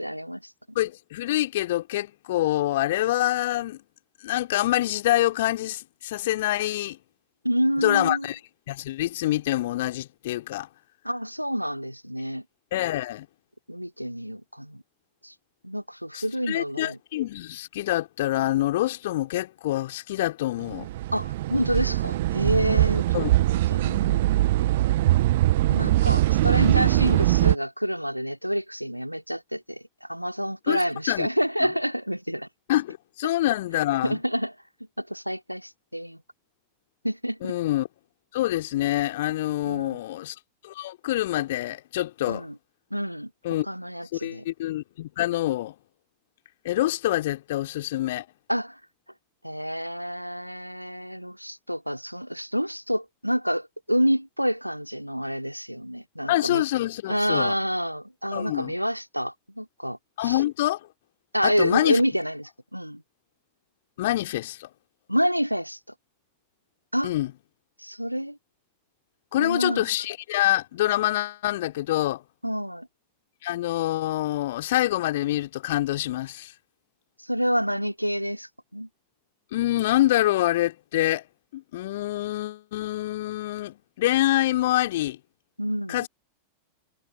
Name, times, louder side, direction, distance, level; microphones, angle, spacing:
voice 1, 0.0-0.8 7.4-8.3 11.0-12.4 13.7-14.8 15.2-15.3 15.6-17.0 21.1-23.1 23.4-24.3 25.7-29.8 30.1-32.5 34.0-34.5 35.0-36.2 37.0-37.6 39.6-40.0 42.3-42.5 42.9-43.3 43.6-44.4 48.5-48.7 49.4-56.6 57.1-60.4 61.3-63.0 65.1-65.8 66.9-67.1 67.8-68.4 69.4-69.9 72.4-72.9 77.3-78.9 85.6-86.1, equal, 90° right, 3.3 m, -28 dB
voice 2, 0.7-3.8 4.2-7.0 7.8-8.4 8.7-10.7 12.7-13.3 16.1-20.9 23.1-23.3 30.7-31.3 32.7-34.2 37.4-37.9 38.3-40.4 40.6-42.4 43.4-43.6 44.1-45.7 46.6-48.2 56.3-57.6 58.3-58.7 60.2-60.8 61.4-62.0 64.0-64.7 67.0-67.3 69.3-72.2 73.4-76.5 79.5-81.2 81.5-85.2 85.9-86.1, left 15 dB, 55° left, 3.2 m, -26 dB
sound 1, 20.7-27.5, right 16 dB, 55° right, 1.1 m, -22 dB
figure-of-eight pair, 90°, 0 cm